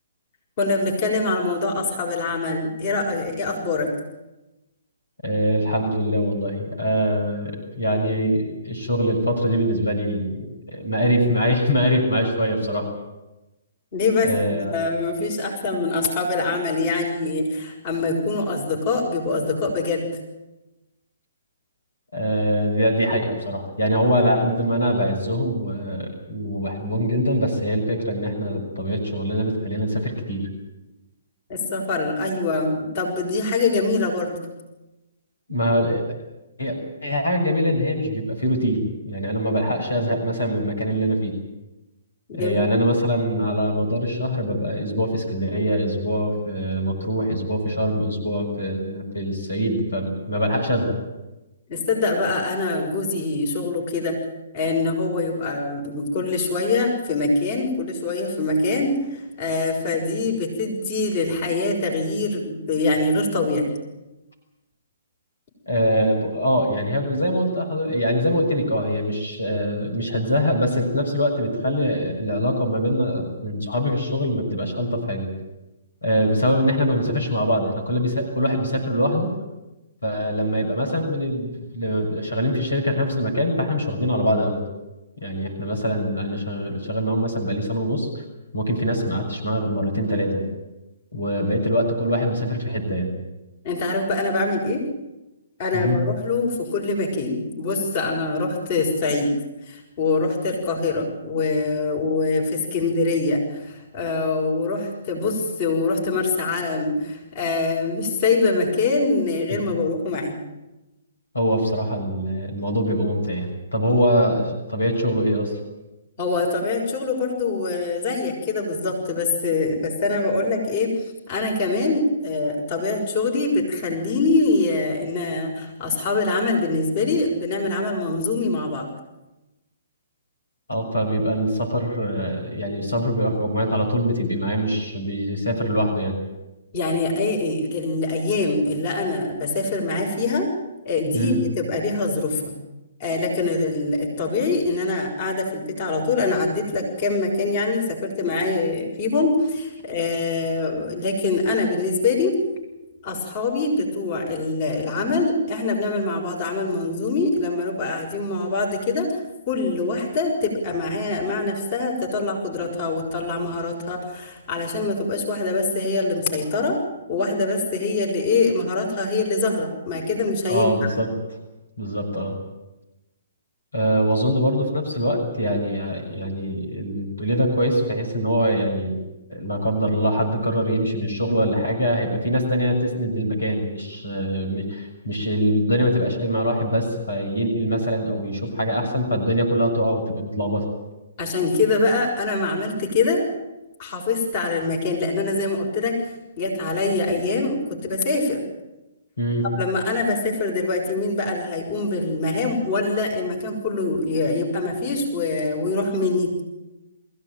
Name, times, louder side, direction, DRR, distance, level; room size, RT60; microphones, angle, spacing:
voice 1, 0.6-3.9 13.9-20.1 31.5-34.4 42.3-42.8 51.7-54.2 54.5-63.7 93.6-94.9 95.6-99.3 99.7-110.4 116.2-128.9 136.7-140.5 140.8-142.5 143.0-152.3 153.0-159.2 159.5-166.8 167.1-170.7 191.2-193.3 193.8-196.0 196.4-198.4 199.6-206.3, left 3 dB, 45° left, 1 dB, 6.6 m, -24 dB
voice 2, 5.2-12.9 14.2-14.7 22.1-30.5 35.5-36.0 36.6-41.4 42.3-50.9 65.7-75.3 76.0-79.3 80.0-84.6 85.2-88.1 88.5-90.4 91.1-93.1 95.7-96.0 111.3-115.5 130.7-136.2 141.1-141.4 170.5-171.1 171.8-172.4 173.7-179.0 179.3-190.6 199.2-199.4, equal, 85° left, 3 dB, 6.7 m, -23 dB
22.5 x 16.5 x 9.4 m, 1.0 s
figure-of-eight pair, 130°, 0 cm